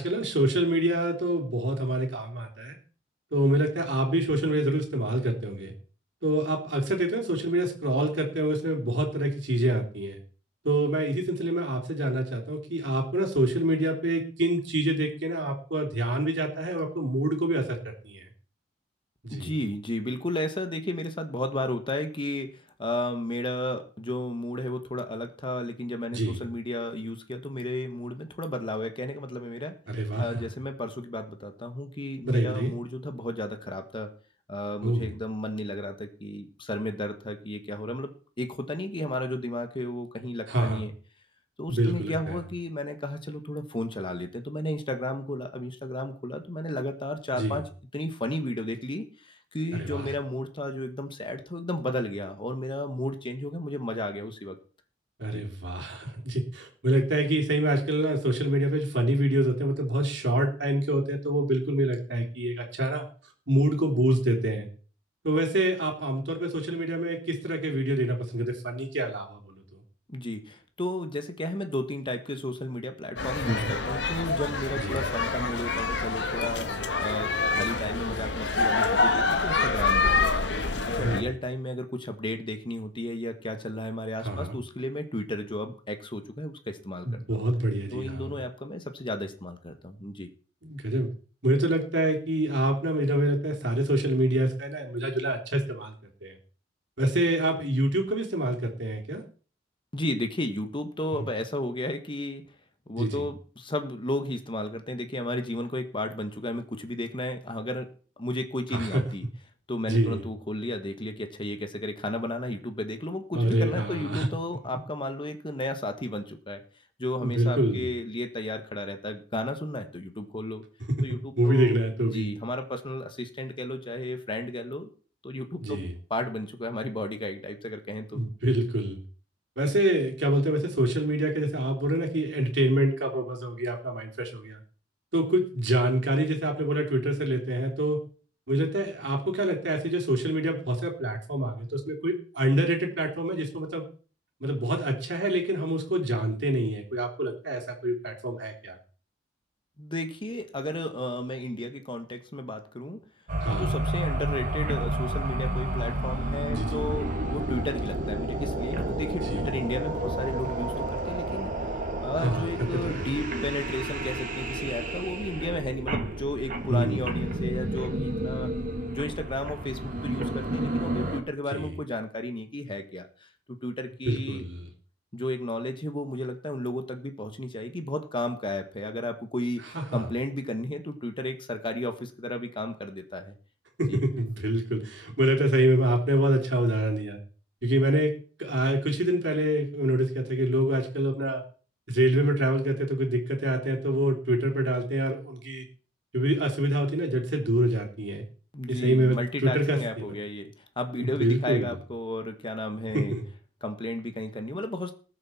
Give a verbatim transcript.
आजकल ना social media तो बहुत हमारे काम में आता है। तो मुझे लगता है आप भी सोशल मीडिया ज़रूर इस्तेमाल करते होंगे। तो आप अक्सर देखते हैं सोशल मीडिया स्क्रॉल करते हुए उसमें बहुत तरह की चीज़ें आती हैं। तो मैं इसी सिलसिले में आपसे जानना चाहता हूँ कि आपको ना सोशल मीडिया पे किन चीज़ें देख के ना आपका ध्यान भी जाता है और आपको मूड को भी असर करती हैं? जी। जी, जी, बिल्कुल ऐसा देखिए मेरे साथ बहुत बार होता है कि अ, मेरा जो मूड है वो थोड़ा अलग था, लेकिन जब मैंने जी। सोशल मीडिया यूज़ किया तो मेरे मूड में थोड़ा बदलाव आया। कहने का मतलब है मेरा अरे अ, वाह! जैसे मैं परसों की बात बताता हूँ कि बताइए, मेरा बताइए। मूड जो था बहुत ज़्यादा ख़राब था। अ, मुझे ओह! एकदम मन नहीं लग रहा था, कि सर में दर्द था कि ये क्या हो रहा है? मतलब एक होता नहीं है कि हमारा जो दिमाग है वो कहीं लगता नहीं हाँ, है। तो उस समय बिल्कुल क्या लगता हुआ है। कि मैंने कहा चलो थोड़ा फ़ोन चला लेते हैं, तो मैंने इंस्टाग्राम खोला। अब इंस्टाग्राम खोला तो मैंने लगातार जी। चार पाँच इतनी फ़नी वीडियो देख ली कि अरे जो वाह! मेरा मूड था, जो एकदम सैड था, वो एकदम बदल गया और मेरा मूड चेंज हो गया, मुझे मज़ा आ गया उसी वक़्त। अरे जी। वाह! जी, मुझे लगता है कि सही में आजकल ना सोशल मीडिया पे जो फ़नी वीडियोज़ होते हैं मतलब बहुत शॉर्ट टाइम के होते हैं, तो वो बिल्कुल मुझे लगता है कि एक अच्छा ना मूड को बूस्ट देते हैं। तो वैसे आप आमतौर पे सोशल मीडिया में किस तरह के वीडियो देखना पसंद करते हैं, फ़नी के अलावा बोलूँ तो? जी, तो जैसे क्या है, मैं दो तीन टाइप के सोशल मीडिया प्लेटफ़ॉर्म यूज़ करता हूँ। तो जब मेरा जी। थोड़ा फ़न का मूड होता है कि चलो थोड़ा अ, खाली टाइम में मज़ाक-मस्ती वाली चीज़ें देखी तो इंस्टाग्राम देख लिया। अच्छा, हुँ, रियल टाइम में अगर कुछ अपडेट देखनी होती है या क्या चल रहा है हमारे हाँ, आस-पास, हाँ। तो उसके लिए मैं ट्विटर, जो अब एक्स हो चुका है, उसका इस्तेमाल करता हूँ। बहुत बढ़िया, जी तो इन हाँ। दोनों ऐप का मैं सबसे ज़्यादा इस्तेमाल करता हूँ। जी। गज़ब! मुझे तो लगता है कि आप ना मुझे मुझे लगता है सारे सोशल मीडियाज़ का ना मिला-जुला अच्छा इस्तेमाल करते हैं। वैसे आप यूट्यूब का भी इस्तेमाल करते हैं क्या? जी, देखिए यूट्यूब तो अब हुँ, ऐसा हो गया है कि वो जी, तो जी। सब लोग ही इस्तेमाल करते हैं। देखिए हमारे जीवन का एक पार्ट बन चुका है, हमें कुछ भी देखना है, अगर मुझे कोई चीज़ नहीं आती, तो मैंने तुरंत जी। वो खोल लिया, देख लिया कि अच्छा ये कैसे करें, खाना बनाना यूट्यूब पे देख लो, वो कुछ भी अरे करना है तो यूट्यूब हाँ! तो आपका मान लो एक नया साथी बन चुका है, जो हमेशा बिल्कुल। आपके लिए तैयार खड़ा रहता है। गाना सुनना है तो यूट्यूब खोल लो, तो यूट्यूब मूवी देखना तो है तो भी। जी, हमारा पर्सनल असिस्टेंट कह लो चाहे फ्रेंड कह लो, तो यूट्यूब तो जी, पार्ट बन चुका है हमारी बॉडी का, एक टाइप से अगर कहें तो। बिल्कुल। वैसे क्या बोलते हैं वैसे सोशल मीडिया के जैसे आप बोल रहे हैं ना कि एंटरटेनमेंट का पर्पज़ हो गया, अपना माइंड फ्रेश हो गया। तो कुछ जानकारी जैसे आपने बोला ट्विटर से लेते हैं, तो मुझे लगता है आपको क्या लगता है ऐसे जो सोशल मीडिया बहुत सारे प्लेटफ़ॉर्म आ गए, तो उसमें कोई अंडररेटेड प्लेटफ़ॉर्म है जिसको मतलब मतलब बहुत अच्छा है लेकिन हम उसको जानते नहीं हैं? कोई आपको लगता है ऐसा कोई प्लेटफ़ॉर्म है क्या? देखिए, अगर अ, मैं इंडिया के कॉन्टेक्स्ट में बात करूँ, तो हाँ। सबसे अंडररेटेड सोशल मीडिया कोई प्लेटफ़ॉर्म है, जी, तो जी। वो ट्विटर ही लगता है मुझे। इसलिए क्योंकि देखिए जी। ट्विटर इंडिया में बहुत सारे लोग यूज़ तो करते हैं, लेकिन अ, जो हाँ, एक बताइए। डीप पेनिट्रेशन कह सकते हैं किसी ऐप का, वो भी इंडिया में है नहीं। मतलब जो एक पुरानी हुँ, ऑडियंस है, या जो अभी इतना जो इंस्टाग्राम और फेसबुक तो यूज़ करते हैं, लेकिन अभी ट्विटर के बारे में जी, उनको जानकारी नहीं है कि है क्या। तो ट्विटर की बिल्कुल। जो एक नॉलेज है, वो मुझे लगता है उन लोगों तक भी पहुँचनी चाहिए कि बहुत काम का ऐप है। अगर आपको कोई हाँ, हाँ। कंप्लेंट भी करनी है, तो ट्विटर एक सरकारी ऑफ़िस की तरह भी काम कर देता है। जी। बिल्कुल, मुझे लगता है सही में आपने बहुत अच्छा उदाहरण दिया, क्योंकि मैंने अ, कुछ ही दिन पहले नोटिस किया था कि लोग आजकल अपना रेलवे में ट्रैवल करते हैं तो कुछ दिक्कतें आते हैं तो वो ट्विटर पे डालते हैं और उनकी जो भी असुविधा होती है ना झट से दूर हो जाती है। ये सही जी, में ट्विटर का मल्टीटास्किंग ऐप सही हो में गया ये। आप वीडियो भी दिखाएगा बिल्कुल। आपको, और क्या नाम है, कंप्लेंट भी कहीं करनी हो, मतलब बहुत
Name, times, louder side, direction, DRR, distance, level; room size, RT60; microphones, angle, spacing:
voice 1, 0.0-2.8 3.3-5.7 6.2-10.2 10.6-17.8 18.0-18.3 19.2-19.5 26.1-26.4 29.9-30.4 32.2-32.7 34.8-35.1 40.5-40.9 41.7-42.4 47.3-47.6 49.7-50.1 55.2-63.1 63.5-64.7 65.2-69.8 73.4-73.7 74.8-75.0 81.0-81.3 84.2-84.6 87.0-88.4 90.6-91.1 91.4-95.9 96.2-96.4 97.0-99.2 101.1-101.2 103.0-103.2 108.7-109.0 109.9-110.2 113.3-114.3 117.2-117.9 121.4-122.3 125.6-125.9 128.1-129.0 129.6-134.6 135.1-138.0 138.5-143.8 144.4-148.8 153.4-153.7 156.5-156.8 159.2-159.6 162.2-162.5 162.8-163.0 166.7-167.4 171.5-171.8 174.1-174.7 179.7-180.1 183.8-187.2 187.6-188.1 188.4-191.4 191.9-195.6 196.1-198.2 198.7-200.2 201.0-201.7 202.9-203.2, right 1 dB, 80° right, 2 dB, 3.4 m, -26 dB
voice 2, 19.3-29.8 30.2-34.1 34.5-38.1 38.4-40.9 41.6-47.7 47.9-54.6 55.3-55.4 70.1-76.7 77.0-87.5 87.9-90.3 99.9-102.5 102.9-107.9 108.2-109.2 109.7-116.6 117.0-120.6 121.0-121.7 122.1-124.9 125.2-128.2 149.8-153.0 153.4-168.5 168.9-174.5 175.1-183.3 183.9-184.0 198.5-200.5 200.8-203.1 203.6-204.9, left 1 dB, 30° left, 8 dB, 1.7 m, -33 dB
sound 1, 73.2-81.2, left 4 dB, 75° left, 1.5 m, -26 dB
sound 2, 153.3-171.2, right 1 dB, 50° right, 2.1 m, -31 dB
20.0 x 8.0 x 4.5 m, 0.39 s
head